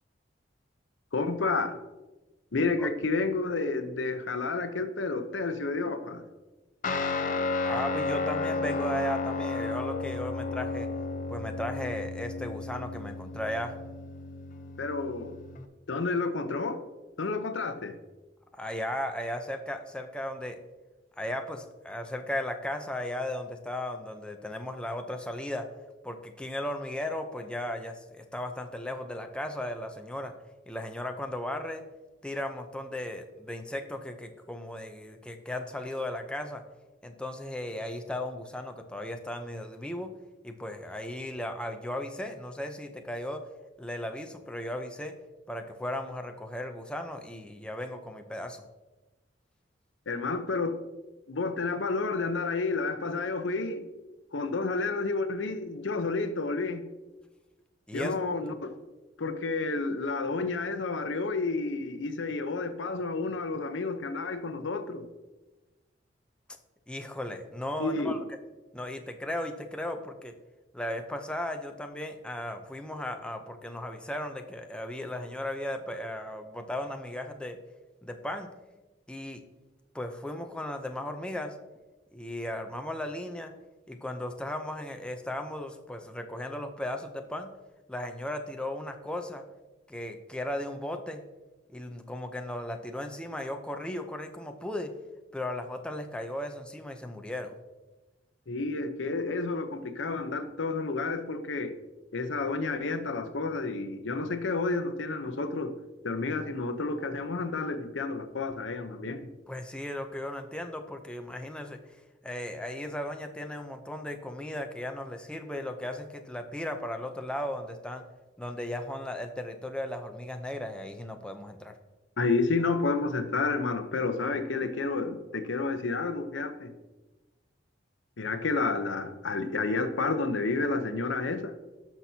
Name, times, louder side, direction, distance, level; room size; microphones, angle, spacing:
voice 1, 1.1-1.8 2.5-6.2 14.8-15.4 15.9-16.8 17.2-18.0 50.1-50.8 51.3-53.9 54.3-56.9 57.9-58.8 59.2-65.1 67.8-68.2 98.5-101.8 102.1-105.7 106.0-109.3 122.2-126.7 128.2-131.5, left 3 dB, 80° left, 0.8 m, -30 dB
Guitar, 6.8-15.6, left 3 dB, 45° left, 0.6 m, -33 dB
voice 2, 7.6-10.9 11.3-13.8 18.5-20.6 21.2-25.7 26.0-30.3 30.7-31.8 32.2-36.6 37.0-40.1 40.4-43.5 43.8-45.1 45.5-48.6 57.9-58.2 66.9-68.2 68.7-70.3 70.7-77.6 78.0-78.5 79.1-79.4 79.9-81.6 82.1-83.5 83.9-87.5 87.9-89.4 89.9-91.2 91.7-94.9 95.3-97.6 109.5-111.8 112.2-118.0 118.4-121.8, left 1 dB, 5° left, 0.6 m, -36 dB
17.5 x 6.0 x 2.8 m
head